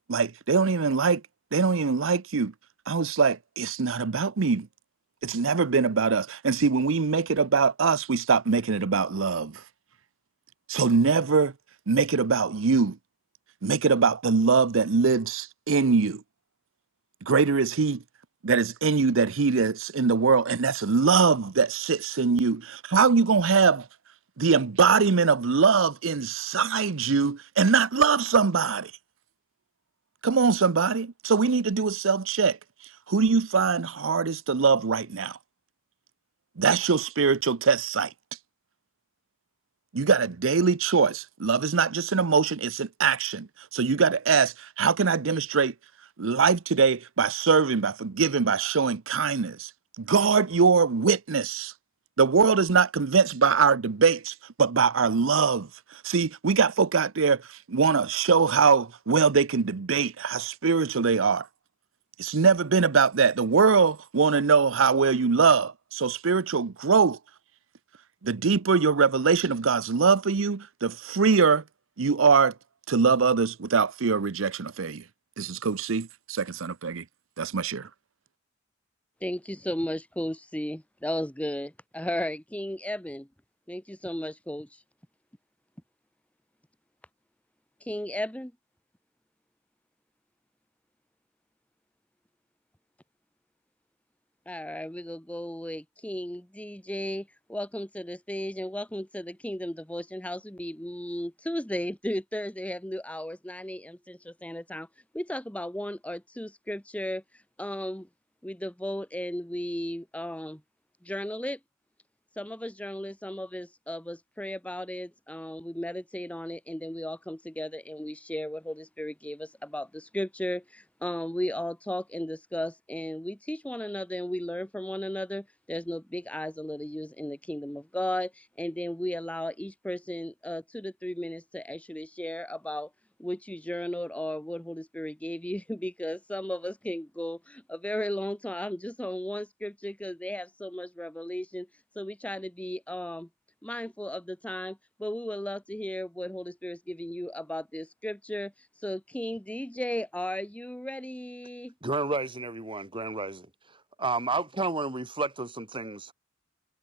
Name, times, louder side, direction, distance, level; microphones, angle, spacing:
voice 1, 0.1-1.2 1.5-2.5 2.9-4.7 5.2-9.6 10.7-11.5 11.9-13.0 13.6-16.2 17.2-18.0 18.4-23.9 24.4-28.9 30.2-32.6 33.1-35.4 36.6-38.1 39.9-45.7 46.2-49.7 50.0-51.7 52.2-55.7 56.0-61.5 62.2-67.2 68.2-71.6 72.0-72.5 72.9-75.0 75.4-77.0 77.4-77.9, right 5 dB, 85° right, 0.7 m, -22 dB
voice 2, 79.2-83.3 83.7-84.8 87.8-88.5 94.5-104.9 105.1-108.1 108.4-110.6 111.0-111.6 112.3-132.9 133.2-141.7 142.0-143.3 143.6-151.7, left 1 dB, 5° left, 1.7 m, -35 dB
voice 3, 151.8-153.5 154.0-156.1, right 3 dB, 25° right, 6.5 m, -31 dB
head